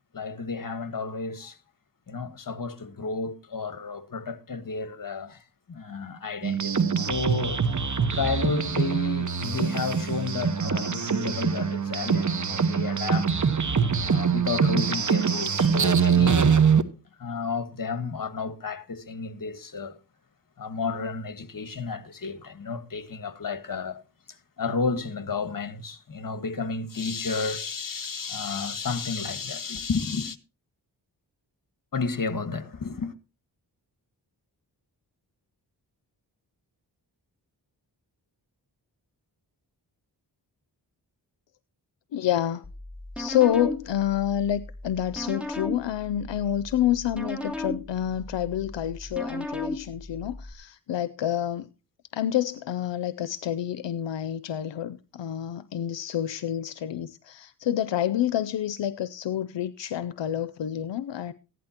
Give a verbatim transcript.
like they haven't always you know supposed to growth or uh, protected their uh, uh, identity. So tribals, they they have shown that uh, incredible uh, resilience. You know, they adapt uh, without losing their roots. So many uh, of them are now practicing in this uh, uh, modern education at the same time. You know, taking up like uh, uh, roles in the governments. You know, becoming teachers, uh, something like that. What do you say about that? Yeah. So, uh, like that's so true, and I also know some like a tri- uh, tribal culture and traditions. You know, like um I'm just uh, like a studied in my childhood uh, in the social studies. So the tribal culture is like a so rich and colorful. You know,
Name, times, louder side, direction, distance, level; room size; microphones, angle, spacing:
voice 1, 0.1-1.6 2.1-5.4 5.7-7.6 8.0-13.5 14.0-16.6 17.2-20.0 20.6-24.0 24.6-30.4 31.9-33.1, left 4 dB, 50° left, 1.5 m, -32 dB
sound 1, 6.4-16.8, right 6 dB, 45° right, 1.3 m, -24 dB
voice 2, 42.1-42.7 43.2-51.7 52.1-61.3, left 11 dB, 80° left, 0.6 m, -28 dB
sound 2, 42.6-50.5, left 2 dB, 5° right, 2.6 m, -36 dB
15.5 x 11.0 x 2.9 m
cardioid pair, 55°, 43 cm